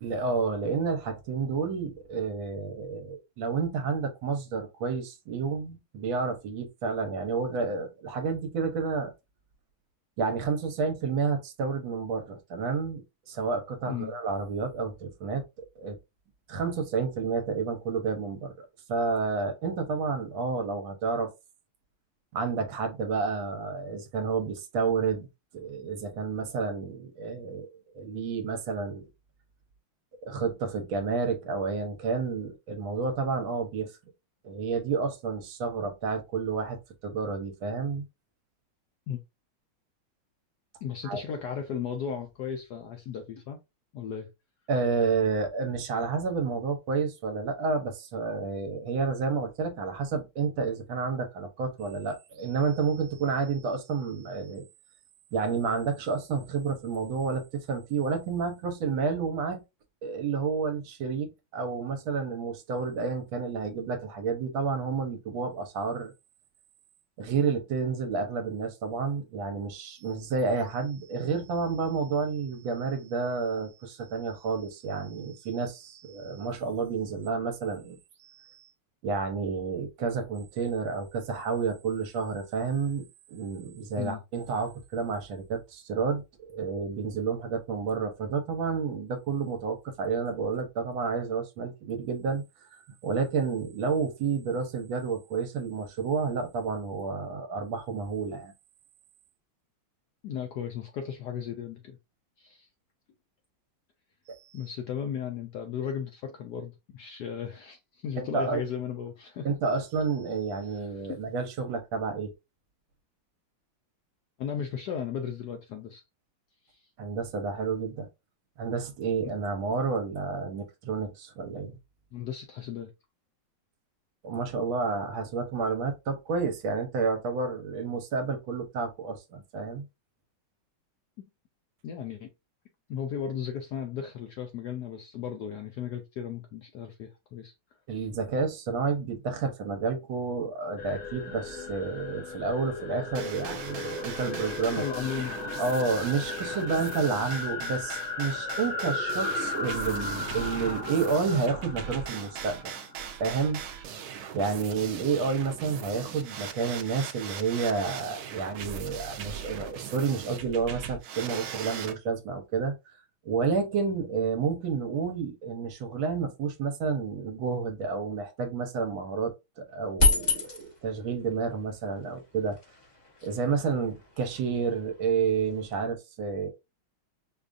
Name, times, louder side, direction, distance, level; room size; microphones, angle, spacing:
voice 1, 0.0-9.1 10.2-13.0 13.3-16.0 16.5-21.3 22.3-25.3 25.5-27.7 27.9-29.1 30.2-33.9 34.4-38.0 41.0-41.2 44.7-54.6 55.3-59.6 60.0-66.1 67.2-78.7 79.0-92.4 92.7-98.5 104.3-104.7 108.2-108.6 109.4-112.3 117.0-118.1 118.6-121.8 124.2-129.8 137.9-144.8 145.6-152.7 153.2-153.6 154.3-162.9 163.2-172.6 173.2-176.5, right 5 dB, 75° right, 1.5 m, -30 dB
voice 2, 40.8-43.6 43.9-44.3 84.0-84.2 100.2-102.0 102.4-102.7 104.5-109.5 110.7-111.2 114.4-116.0 116.6-116.8 122.1-122.9 131.8-132.3 132.9-137.5 137.9-138.1 144.8-145.3, left 8 dB, 75° left, 0.9 m, -35 dB
sound 1, 140.8-153.5, left 3 dB, 50° left, 1.3 m, -36 dB
sound 2, 143.1-161.9, right 8 dB, 90° right, 0.8 m, -40 dB
sound 3, 170.0-170.8 172.2-172.3 172.5-175.8, left 2 dB, 25° left, 1.1 m, -29 dB
5.0 x 2.4 x 2.5 m
omnidirectional pair, 2.3 m